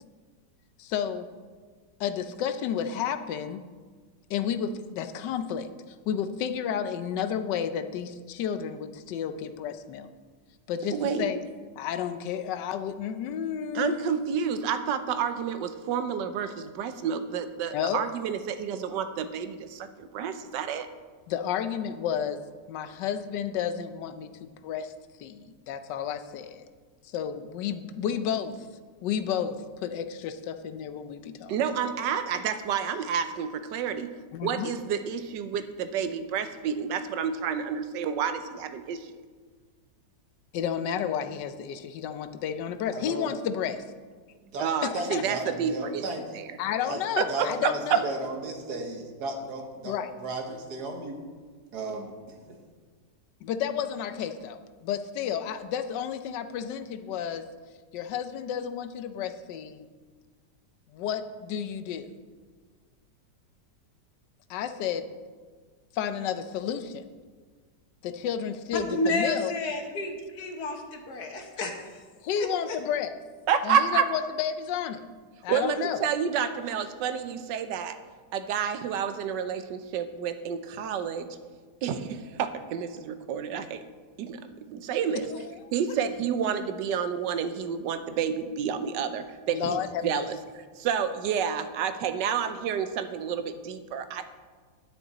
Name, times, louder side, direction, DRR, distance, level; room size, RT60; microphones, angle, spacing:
voice 1, 0.8-1.3 2.0-3.6 4.3-5.7 6.1-10.1 10.7-11.4 11.8-14.1 17.7-18.0 21.3-22.4 22.7-24.9 25.2-26.7 27.0-28.5 29.0-29.6 29.8-31.5 34.3-34.7 40.5-43.8 44.8-45.2 46.6-48.1 49.8-50.1 53.4-57.4 57.9-59.9 60.9-62.1 64.5-65.1 65.9-67.1 68.0-69.5 72.2-73.2 73.6-75.0 75.4-76.0 85.1-85.6 89.5-90.3, left 8 dB, 80° left, 10 dB, 1.3 m, -31 dB
voice 2, 10.9-11.3 13.7-20.9 31.5-34.1 34.4-39.1 44.6-46.0 46.3-46.5 47.2-48.0 73.5-74.0 75.5-78.0 78.3-81.4 81.8-83.8 84.2-85.3 85.7-90.4 90.8-94.2, right 7 dB, 85° right, 10 dB, 1.3 m, -29 dB
voice 3, 42.9-43.4 44.5-44.7 44.9-46.4 46.9-47.0 47.3-49.9 50.2-51.2 51.7-52.4, right 2 dB, 65° right, 3 dB, 1.7 m, -35 dB
voice 4, 68.9-72.0 72.4-72.8, left 2 dB, 65° left, 4 dB, 1.6 m, -31 dB
9.8 x 9.3 x 4.1 m, 1.5 s
omnidirectional pair, 1.9 m